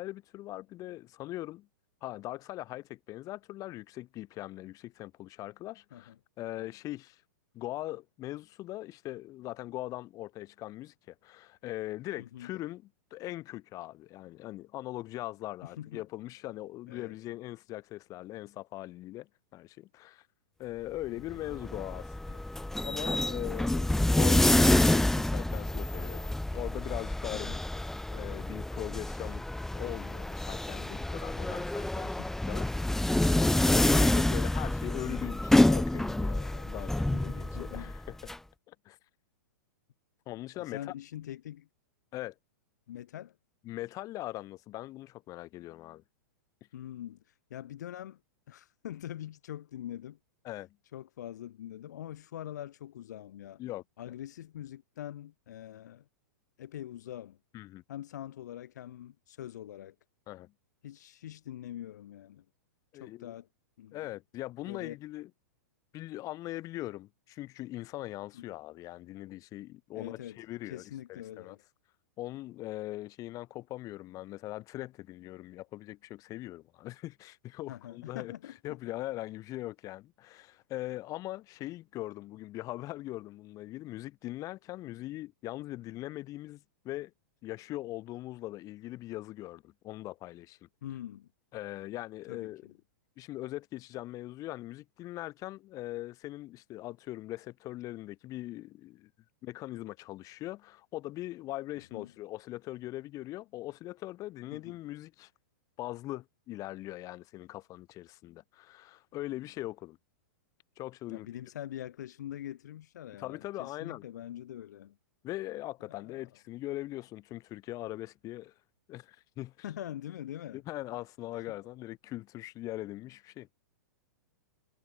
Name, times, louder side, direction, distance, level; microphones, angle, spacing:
voice 1, 0.0-1.7 2.0-7.2 7.5-12.8 13.1-20.3 20.6-22.4 22.8-27.5 28.1-29.4 29.7-32.1 32.5-38.2 38.7-39.0 40.3-40.9 42.1-42.3 43.6-46.0 50.4-50.7 53.6-53.8 57.5-57.8 60.3-60.5 62.9-63.3 63.9-65.3 65.9-70.8 71.1-71.6 72.2-78.3 78.6-87.1 87.4-90.7 91.5-92.7 93.2-99.1 99.4-105.3 105.8-110.0 110.8-111.3 113.2-114.0 115.2-118.5 118.9-119.5 120.5-123.5, left 16 dB, 35° left, 3.9 m, -41 dB
voice 2, 12.2-12.5 15.6-16.0 16.9-17.2 27.3-27.6 30.8-31.1 32.0-32.3 37.0-37.9 40.5-41.7 42.9-43.4 46.7-47.2 47.5-48.2 48.5-50.2 50.9-53.6 54.0-56.1 56.6-57.4 57.9-60.0 60.8-62.4 63.0-63.5 63.8-64.0 64.7-65.0 68.3-68.5 69.9-70.4 70.7-71.6 77.7-78.8 90.8-91.3 92.3-92.7 101.9-102.1 104.5-104.8 111.1-115.0 115.8-116.2 119.6-120.6 121.5-121.6, left 11 dB, 65° left, 4.5 m, -43 dB
sound 1, 21.3-38.4, left 1 dB, 5° left, 1.4 m, -28 dB
hypercardioid pair, 115°, 10 cm